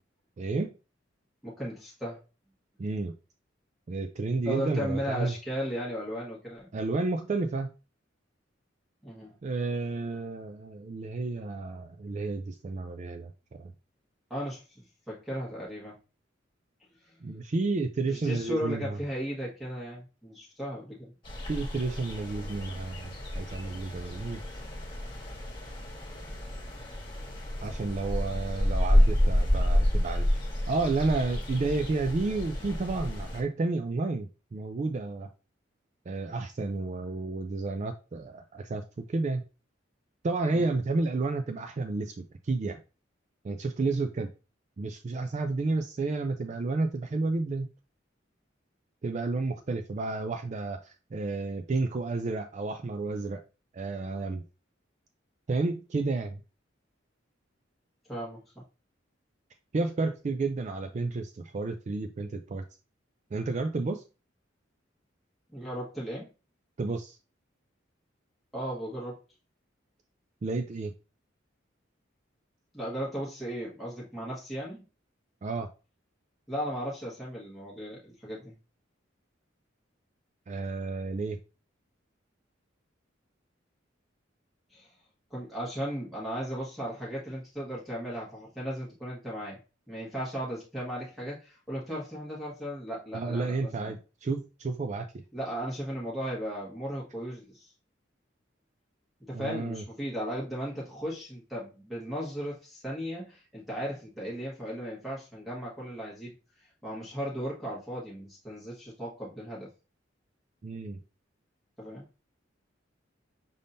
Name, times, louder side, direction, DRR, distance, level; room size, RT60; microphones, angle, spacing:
voice 1, 0.4-0.7 2.8-3.1 3.9-5.3 6.7-7.7 9.4-13.3 13.6-13.7 17.2-19.0 21.5-24.4 27.6-35.3 36.1-39.4 40.2-42.8 43.4-44.3 44.8-47.7 49.0-53.4 53.7-54.4 55.5-56.4 59.7-62.6 63.3-64.0 66.8-67.2 70.4-70.9 75.4-75.7 80.5-81.4 93.1-95.2 99.3-99.8 110.6-111.0, right 3 dB, 40° right, 7 dB, 0.3 m, -31 dB
voice 2, 1.4-2.2 4.4-6.8 9.0-9.3 14.3-15.9 18.1-21.1 40.5-40.7 58.1-58.4 65.5-66.3 68.5-69.2 72.7-74.8 76.5-78.5 84.7-84.9 85.3-89.6 89.9-94.0 95.3-97.7 99.2-106.3 106.8-109.7 111.8-112.0, equal, ahead, -6 dB, 1.2 m, -36 dB
sound 1, 21.2-33.4, equal, 25° left, 1.5 m, -29 dB
5.4 x 3.5 x 2.6 m, 0.32 s
head